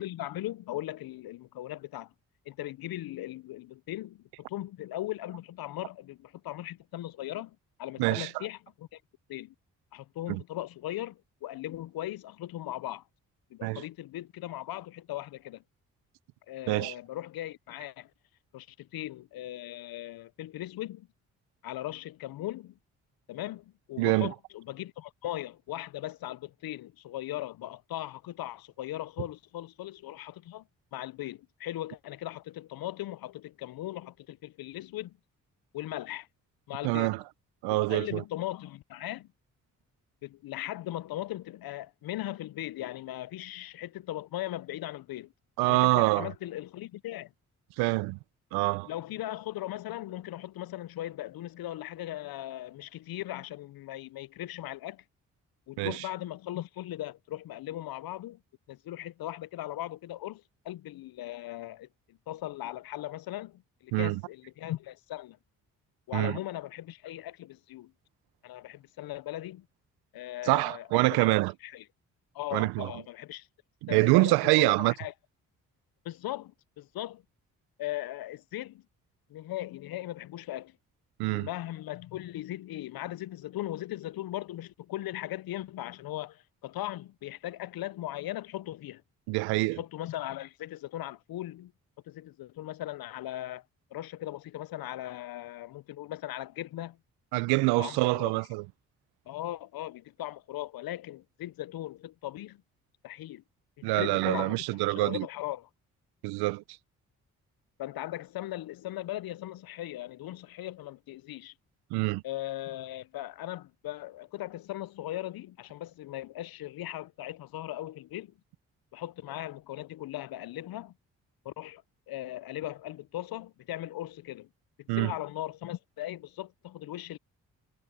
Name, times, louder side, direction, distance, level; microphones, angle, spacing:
voice 1, 0.0-2.1 2.5-9.0 9.3-9.5 9.9-13.0 13.5-15.6 16.5-18.1 18.5-21.1 21.6-22.7 23.3-30.6 30.9-35.1 35.7-36.3 36.7-37.1 37.7-39.3 40.2-45.3 45.7-47.3 48.9-55.0 55.7-58.4 58.7-65.4 66.1-67.9 68.4-69.7 70.1-71.3 71.6-71.8 72.3-73.5 73.9-75.1 76.0-77.2 77.8-78.8 79.3-80.7 81.3-89.0 89.8-91.7 92.1-93.6 93.9-97.0 97.3-97.4 97.8-98.3 99.3-102.6 103.0-103.4 103.9-105.7 107.8-111.5 112.2-118.3 118.9-120.9 121.4-124.5 125.0-127.2, left 14 dB, 65° left, 0.7 m, -38 dB
voice 2, 8.0-8.3 10.3-10.4 13.6-13.8 16.7-16.9 24.0-24.3 36.8-37.2 37.6-38.2 45.6-46.3 47.8-48.2 48.5-48.9 55.8-56.0 63.9-64.2 66.1-66.4 70.5-71.5 72.5-72.9 73.8-74.9 81.2-81.5 89.3-89.8 97.3-98.7 103.8-105.3 106.2-106.6 111.9-112.2 124.9-125.1, right 22 dB, 85° right, 0.8 m, -26 dB
hypercardioid pair, 45°, 38 cm